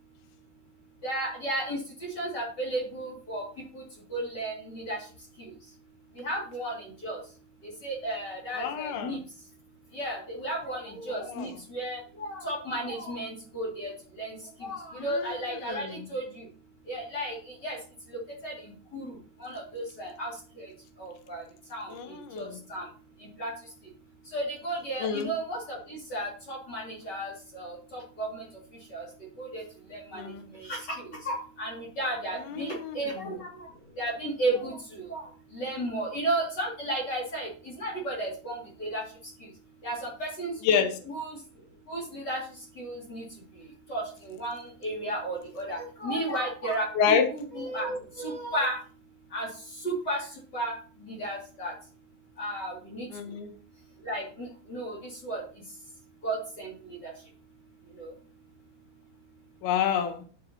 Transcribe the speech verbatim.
There are there are institutions available for people to go learn leadership skills. We have one in Jos. They say uh, that's uh, Ah, NIPS. Yeah, they- we have one in Jos, NIPS, oh, where top management go there to learn skills. You know, I like I already really? told you. Yeah, like eh, yes, it's located in Kuru, one of those uh, outskirts of uh, the town in Jos Mm. town in Plateau State. So they go there. You Mm. know, most of these uh, top managers, uh, top government officials, they go there to learn Mm. management skills, and with that, they are being able, Mm. they are being able to learn more. You know, something like I said, it's not everybody that is born with leadership skills. There are some persons who Yes. whose whose leadership skills need to be touched in one area or the other. Meanwhile, there are Right. people who are super, are super, super leaders that uh, we need to, Mm. like n- no, this one is God sent leadership, you know. Wow.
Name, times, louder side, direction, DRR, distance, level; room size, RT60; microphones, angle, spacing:
voice 1, 1.0-3.4 3.7-3.8 4.1-5.0 6.2-7.2 7.8-9.2 9.9-13.9 14.2-16.4 16.9-17.4 17.6-17.8 18.4-18.5 18.9-19.1 19.4-20.3 20.6-20.7 21.0-21.4 21.7-22.9 23.4-23.5 24.3-28.5 28.9-29.0 29.4-29.6 29.9-30.2 30.5-33.7 34.0-35.3 35.5-39.0 39.8-40.8 41.1-41.4 41.9-42.4 42.8-43.2 43.9-48.8 49.3-49.5 49.8-50.3 50.5-50.8 51.0-51.7 52.4-53.1 54.0-55.0 55.2-55.4 56.2-57.1 58.0-58.1, right 1 dB, 30° left, -3 dB, 2.1 m, -33 dB
voice 2, 8.6-9.2 11.2-11.5 14.9-16.1 21.9-22.6 25.0-25.3 30.1-30.4 32.5-33.3 40.6-41.0 46.9-47.3 53.1-53.5 59.6-60.2, left 7 dB, 75° left, 6 dB, 2.8 m, -28 dB
11.5 x 5.7 x 2.9 m, 0.40 s
omnidirectional pair, 4.9 m